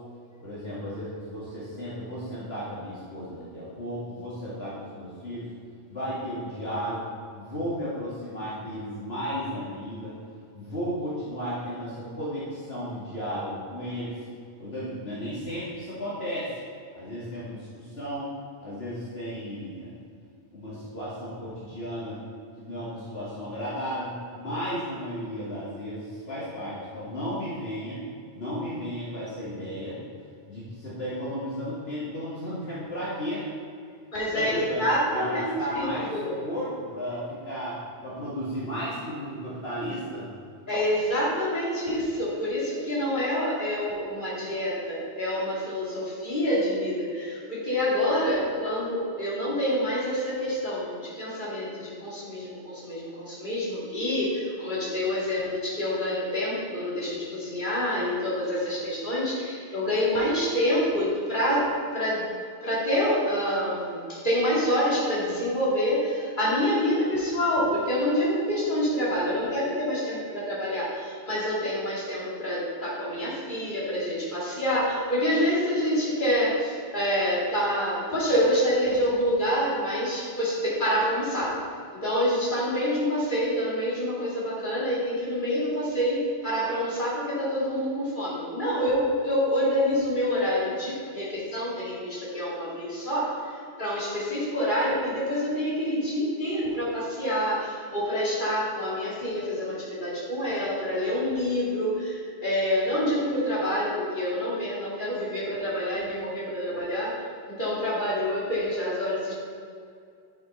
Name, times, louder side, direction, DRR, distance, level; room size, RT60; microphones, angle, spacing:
voice 1, 0.4-5.5 5.9-7.1 7.3-10.1 10.5-14.2 14.6-16.6 17.0-18.3 18.6-20.0 20.5-22.2 22.6-28.0 28.3-30.0 30.5-33.5 34.3-34.8 35.1-37.8 38.0-40.3, equal, 60° left, -9 dB, 2.5 m, -34 dB
voice 2, 34.1-36.3 40.7-61.7 61.9-62.2 62.6-81.5 81.9-107.1 107.5-109.3, equal, 45° left, -7 dB, 2.9 m, -27 dB
10.5 x 6.3 x 5.5 m, 2.3 s
omnidirectional pair, 1.2 m